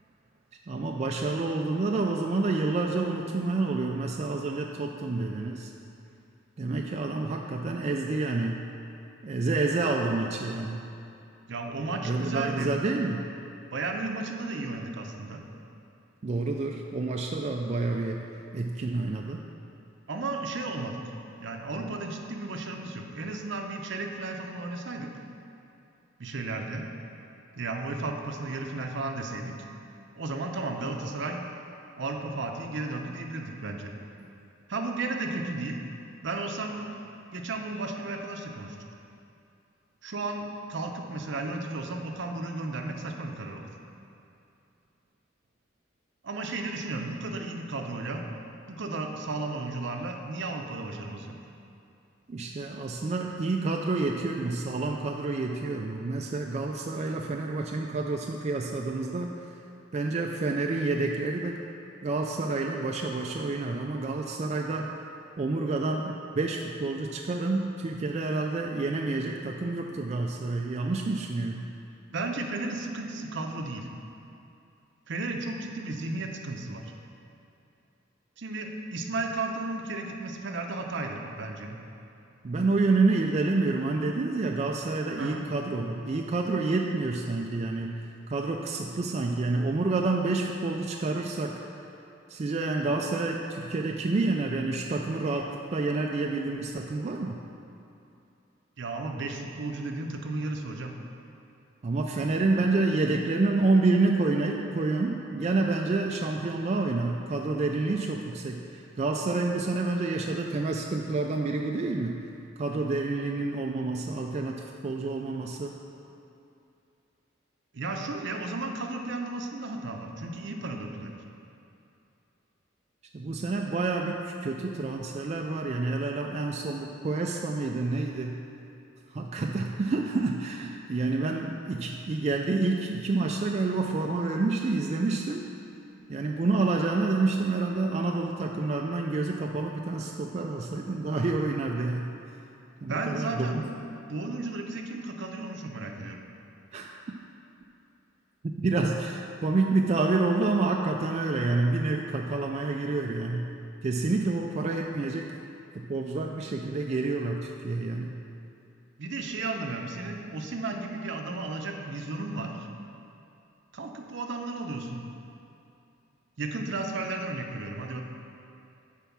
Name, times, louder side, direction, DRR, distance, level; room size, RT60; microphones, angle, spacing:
voice 1, 0.7-5.7 6.6-8.6 9.2-10.8 12.1-13.3 16.2-18.2 18.5-19.4 52.3-59.3 59.9-61.6 62.0-64.9 65.4-71.6 82.4-87.9 88.3-91.6 92.3-97.4 101.8-112.2 112.6-115.7 123.1-128.4 129.1-135.4 136.1-142.1 142.8-143.6 146.7-146.9 148.6-153.5 153.8-155.3 155.7-158.1, right 3 dB, 35° right, 1 dB, 0.3 m, -28 dB
voice 2, 11.5-12.7 13.7-15.4 20.1-21.1 21.4-25.1 26.2-26.8 27.6-29.5 30.2-31.4 32.0-33.9 34.7-35.8 36.2-36.9 37.3-38.8 40.0-43.7 46.2-48.2 48.7-51.4 72.1-73.9 75.1-76.9 78.4-81.8 85.2-85.4 98.8-100.9 117.7-121.1 142.9-143.7 144.1-146.2 159.0-162.7 163.7-165.0 166.4-168.0, right 2 dB, 65° right, 3 dB, 0.6 m, -34 dB
7.1 x 4.6 x 5.9 m, 2.7 s
head